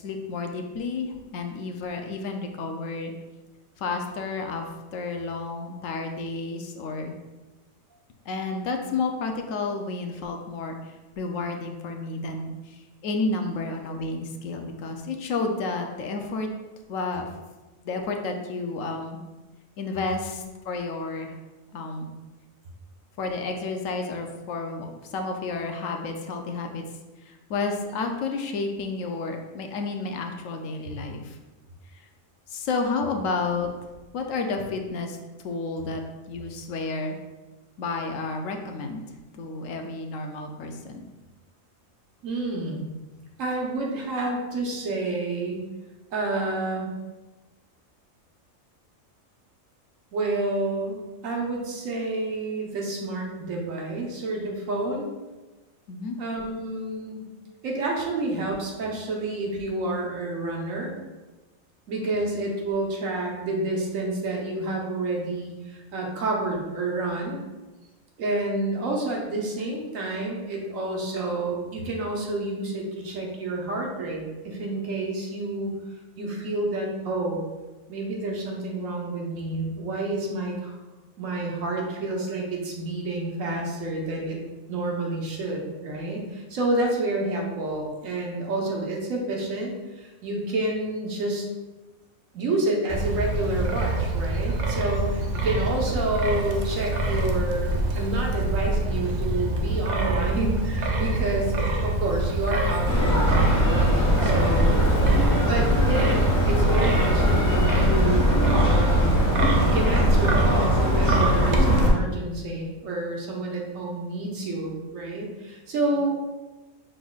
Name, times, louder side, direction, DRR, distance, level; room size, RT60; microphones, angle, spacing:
voice 1, 0.0-3.1 3.8-7.1 8.3-16.5 16.9-17.3 17.8-19.2 19.8-21.3 21.7-22.1 23.2-26.8 27.3-31.4 31.9-32.1 32.5-33.7 34.1-35.2 35.4-36.0 36.3-37.2 37.8-39.0 39.3-41.1 55.9-56.2, left 3 dB, 75° left, 4 dB, 1.0 m, -31 dB
voice 2, 42.2-42.9 43.4-45.6 46.1-46.9 50.1-55.1 56.2-57.3 57.6-60.9 61.9-67.4 68.2-75.7 76.2-77.4 77.9-80.7 81.2-84.4 84.7-91.4 92.3-101.5 101.8-104.8 105.3-109.3 109.6-116.1, right 2 dB, 80° right, -1 dB, 1.3 m, -29 dB
Wind, 92.9-111.9, right 2 dB, 65° right, 0.4 m, -25 dB
sound 1, 102.8-111.9, equal, 15° left, 1.1 m, -22 dB
6.1 x 3.7 x 2.3 m, 1.2 s
omnidirectional pair, 1.4 m